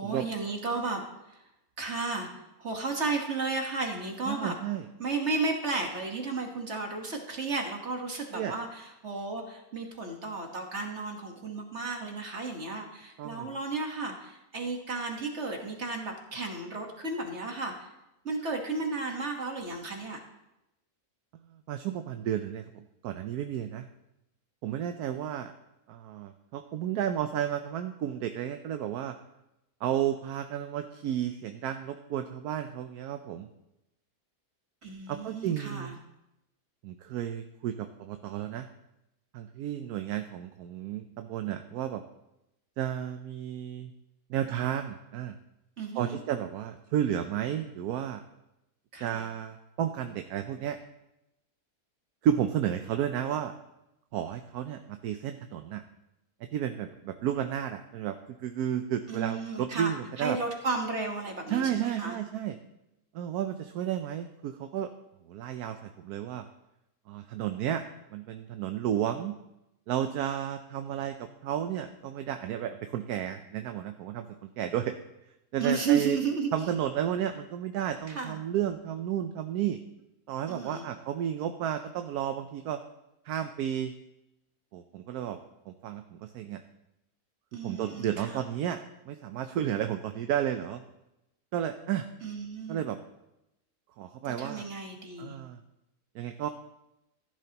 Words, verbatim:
โอ้ย แบบ อย่างงี้ก็แบบ ค่ะ โอ้โฮ เข้าใจคุณเลยอะค่ะ อย่างงี้กใ็แบบช่ ๆ ไม่ ไม่ ไม่แปลกเลยที่ทำไมคุณจะรู้สึกเครียด แล้วก็รู้สึกเครแบียด บว่า โอ้โฮ มีผลต่อ ต่อการนอนของคุณมาก ๆ เลยนะคะ อย่างเงี้ย แล้ว ต้อง แล้วเนี่ยค่ะ ไอ้การที่เกิดมีการแบบแข่งรถขึ้นแบบเนี้ยค่ะ มันเกิดขึ้นมานานมากแล้วหรือยังคะเนี่ย? อา มาช่วงประมาณเดือนหนึ่งเนี่ยครับผม ก่อนหน้านี้ไม่มีเลยนะ ผมไม่แน่ใจว่า อ่า เขาคงเพิ่งได้มอไซค์มากันมั้ง กลุ่มเด็ก อะไรเงี้ย ก็เลยแบบว่า เอาพากันมาขี่เสียงดังรบกวนชาวบ้านเขา เงี้ยครับผม อืเอาเข้าม จริง ค่ะ ผมเคยคุยกับ อบต. แล้วนะ ทางที่หน่วยงานของ ของตำบลอะว่าแบบจะมีแนวทาง อา อือฮพอึ ที่จะแบบว่าช่วยเหลือไหม หรือว่าคจะ่ะ ป้องกันเด็ก อะไรพวกเนี้ย คือผมเสนอให้เขาด้วยนะว่า ขอให้เขาเนี่ยมาตีเส้นถนนน่ะ ไอ้ที่เป็นแบบ แบบลูกระนาดอะ เป็นแบบกึก ๆ ๆ ๆ อืเวลาม ครถว่่ิะ งมันจะใไดห้้แบบ ลดความเร็ว อะไรแบบใชนี้ใช่ไหมคะ? ่ ๆ ๆ ๆ เออ ว่ามันจะช่วยได้ไหม คือเขาก็ โอ้โฮ ร่ายยาวใส่ผมเลยว่า อ่า ถนนเนี้ยมันเป็นถนนหลวง เราจะทำอะไรกับเขาเนี่ยก็ไม่ได้ อันนี้แบบ เป็นคนแก่แนะนำผมนะ ผมก็ทำเสียงคนแก่ด้วย จะ จะไปทำถนน อะไรพวกเนี้ย มันก็ไม่ได้ ต้องค่ทะ ำเรื่อง ทำนู่นทำนี่ ต่อให้อือฮแบบว่า ึ อะ เขามีงบมาก็ต้องรอ บางทีก็ข้ามปี โอ้โฮ ผมก็เลยแบบ ผมฟังแล้วผมก็เซ็งอะ คือผมโดน อืม คเดือดร้อน่ตอะ นนี้อะ ไม่สามารถช่วยเหลืออะไรผมตอนนี้ได้เลยเหรอ? ก็เลย อะ อืก็เลยแบม บขอเข้าไปจะทว่า ำยังไงดี? เออ ยังไงก็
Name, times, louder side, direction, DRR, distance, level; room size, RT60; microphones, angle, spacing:
voice 1, 0.0-1.4 1.8-2.3 2.6-4.5 5.0-17.9 18.2-20.2 34.8-35.9 45.8-46.2 48.9-49.3 59.1-62.2 75.5-76.7 78.1-78.4 80.5-80.9 87.5-88.4 92.2-92.8 94.2-95.4, right 4 dB, 50° right, 2 dB, 1.6 m, -33 dB
voice 2, 4.3-4.9 8.3-8.5 13.2-13.6 21.7-23.9 24.6-25.5 25.9-29.1 29.8-33.5 35.1-36.0 36.8-38.7 39.3-42.0 42.8-43.9 44.3-45.3 45.9-48.2 49.0-50.8 52.2-53.5 54.1-55.8 56.5-58.1 58.4-60.4 61.5-62.6 63.1-64.9 65.3-66.4 67.1-67.8 68.1-69.4 69.9-74.3 74.6-75.0 75.5-76.2 76.5-79.8 80.3-82.8 83.2-83.9 84.7-85.4 85.7-86.6 87.6-90.8 91.5-92.0 92.7-93.0 94.0-94.7 95.2-95.6 96.1-96.5, right 10 dB, 80° right, 7 dB, 1.1 m, -32 dB
15.0 x 10.5 x 2.9 m, 0.90 s
omnidirectional pair, 1.6 m